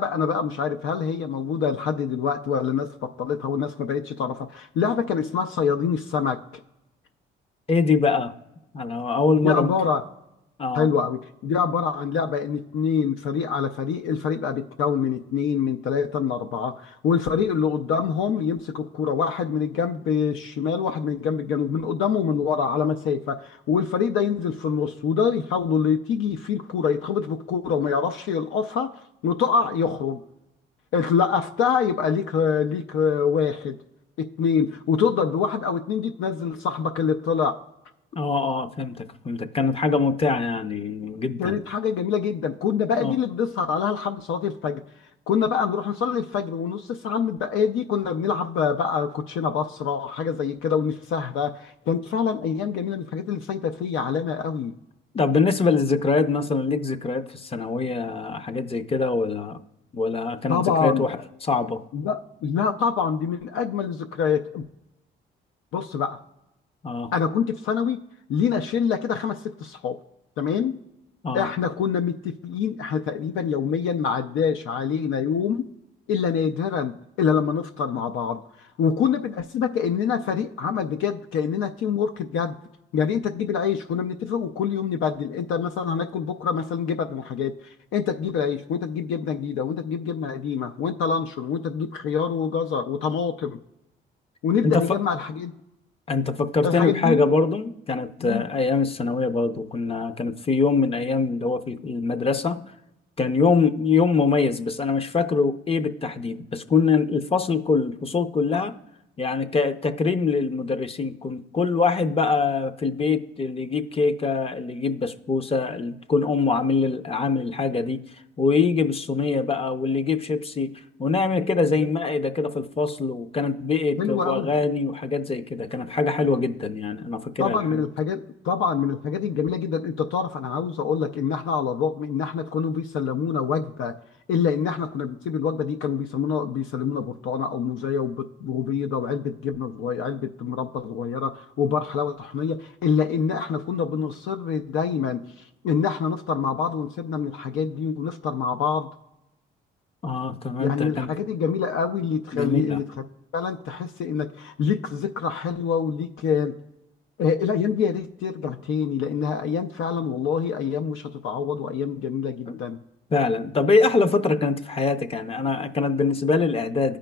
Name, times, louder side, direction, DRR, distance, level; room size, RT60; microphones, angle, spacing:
voice 1, 0.0-6.4 9.4-10.0 10.7-30.2 30.9-33.8 34.2-37.6 41.4-44.8 45.3-54.7 60.5-61.0 61.9-64.6 65.7-66.2 67.1-68.0 68.3-70.0 70.4-70.8 71.3-75.7 76.1-82.5 82.9-93.6 94.4-95.5 96.6-97.3 98.2-98.4 121.8-121.9 124.0-124.5 127.4-133.9 134.3-145.2 145.6-148.9 150.6-152.8 153.3-156.5 157.2-162.8, left 7 dB, 80° left, 7 dB, 0.5 m, -25 dB
voice 2, 7.7-8.3 8.7-9.7 10.6-10.9 38.1-41.6 42.9-43.1 55.1-59.6 59.9-61.2 61.4-61.8 66.8-67.1 71.2-71.5 94.6-95.0 96.1-102.6 103.2-108.7 109.2-118.0 118.4-127.8 150.0-151.1 152.3-152.8 162.5-162.6 163.1-167.0, left 4 dB, 30° left, 10 dB, 0.5 m, -23 dB
14.0 x 5.0 x 2.2 m, 0.91 s
cardioid pair, 90°, 20 cm